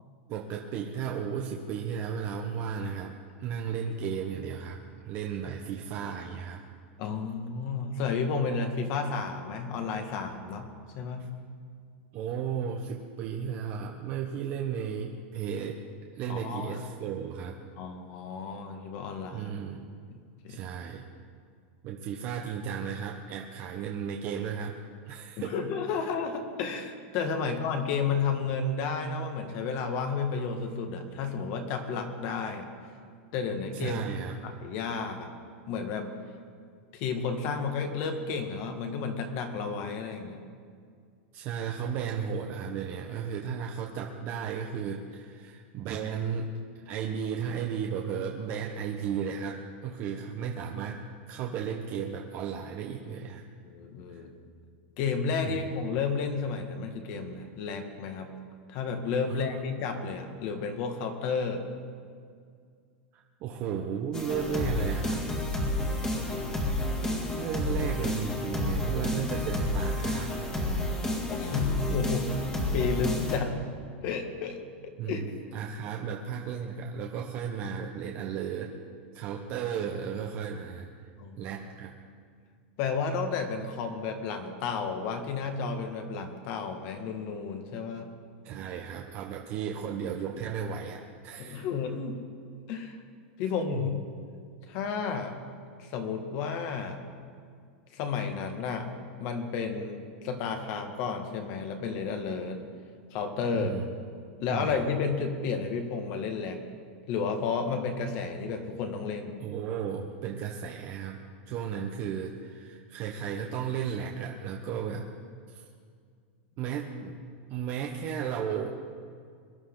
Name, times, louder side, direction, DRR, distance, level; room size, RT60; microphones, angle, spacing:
voice 1, 0.3-3.1 3.4-6.6 12.1-15.8 16.1-17.6 19.3-19.9 20.5-21.1 21.8-24.8 25.1-25.6 27.4-27.5 33.7-34.4 41.3-46.5 46.8-51.0 51.3-53.4 55.4-55.6 59.3-59.5 63.1-65.3 67.4-70.5 75.0-78.7 79.1-80.9 81.4-81.9 88.4-91.7 93.7-93.9 103.5-103.9 104.5-104.7 109.4-111.2 111.5-115.1 115.5-115.6 116.6-117.2 117.5-118.7, right 7 dB, 35° right, 1 dB, 1.0 m, -34 dB
voice 2, 7.0-10.7 11.0-11.3 16.3-16.8 17.8-19.5 20.1-20.6 25.4-32.7 33.3-34.0 34.4-35.3 35.7-36.1 36.9-40.4 53.6-54.4 55.0-58.3 58.7-61.6 71.3-72.3 72.7-73.6 74.0-75.2 81.2-81.5 82.8-88.1 91.4-92.2 92.7-93.0 93.4-93.9 94.7-95.4 95.8-97.0 97.9-102.6 103.1-103.7 104.4-106.6 107.1-109.4, left 5 dB, 45° left, 5 dB, 1.8 m, -32 dB
sound 1, 64.1-73.4, left 1 dB, 10° left, 2.0 m, -30 dB
23.0 x 11.0 x 3.9 m, 2.1 s
supercardioid pair, 155°, 7 cm